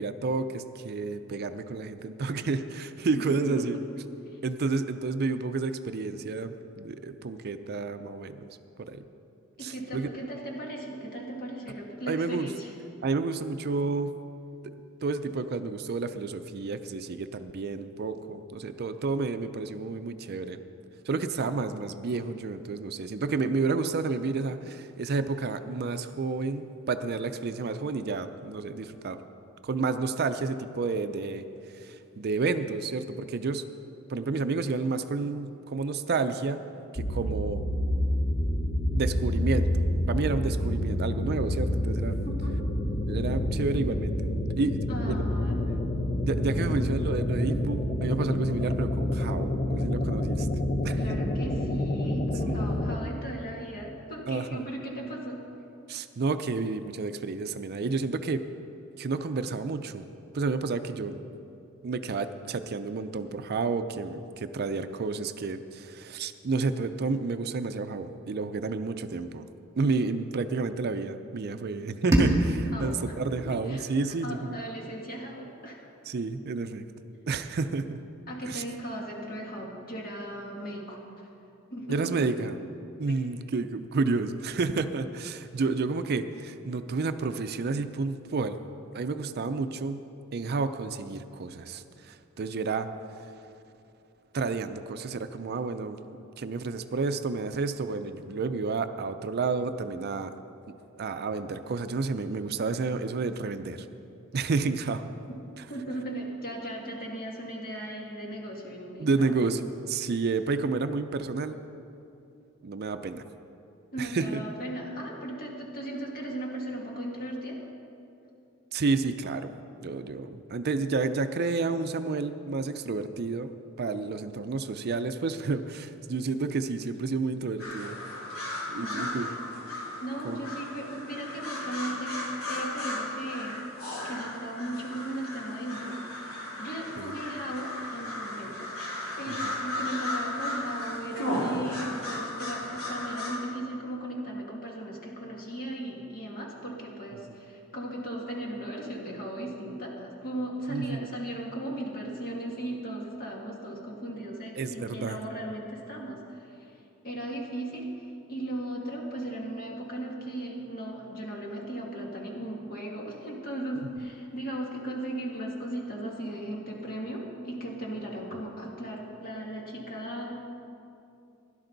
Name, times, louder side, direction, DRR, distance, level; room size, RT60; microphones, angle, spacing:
voice 1, 0.0-3.8 4.4-8.4 8.8-9.0 9.6-10.1 12.1-12.5 13.0-14.2 14.6-14.7 15.0-20.6 21.1-29.2 29.6-33.7 34.1-36.6 36.9-37.6 38.9-42.2 43.1-45.2 46.2-50.5 50.8-51.2 52.5-52.6 54.3-54.7 55.9-58.5 59.0-60.0 60.3-61.2 61.8-69.5 69.8-74.6 76.1-76.9 77.3-78.0 78.5-78.6 81.9-82.5 83.0-88.6 88.9-90.1 90.3-92.9 94.3-96.0 96.4-100.3 101.0-103.9 104.3-105.2 109.0-111.6 112.6-113.2 114.0-114.4 118.7-119.5 119.8-128.0 128.7-129.3 130.2-130.4 137.0-137.2 139.3-139.6 150.7-151.0 154.6-155.2, right 4 dB, 50° right, 10 dB, 0.5 m, -30 dB
voice 2, 3.1-3.8 4.3-4.4 9.6-12.7 42.2-42.5 44.9-45.7 46.6-46.8 50.9-55.4 72.7-75.8 78.3-81.3 81.7-82.3 83.1-83.2 105.7-109.4 110.0-110.1 113.9-117.6 128.8-129.5 130.0-133.6 134.0-138.7 139.2-170.3, right 1 dB, 45° left, -1 dB, 1.9 m, -37 dB
sound 1, 37.0-53.0, left 1 dB, 30° left, 0.7 m, -28 dB
sound 2, 72.1-75.0, right 1 dB, 15° right, 1.8 m, -28 dB
sound 3, 127.6-143.4, left 1 dB, 85° left, 3.0 m, -35 dB
16.5 x 11.5 x 3.9 m, 2.7 s
head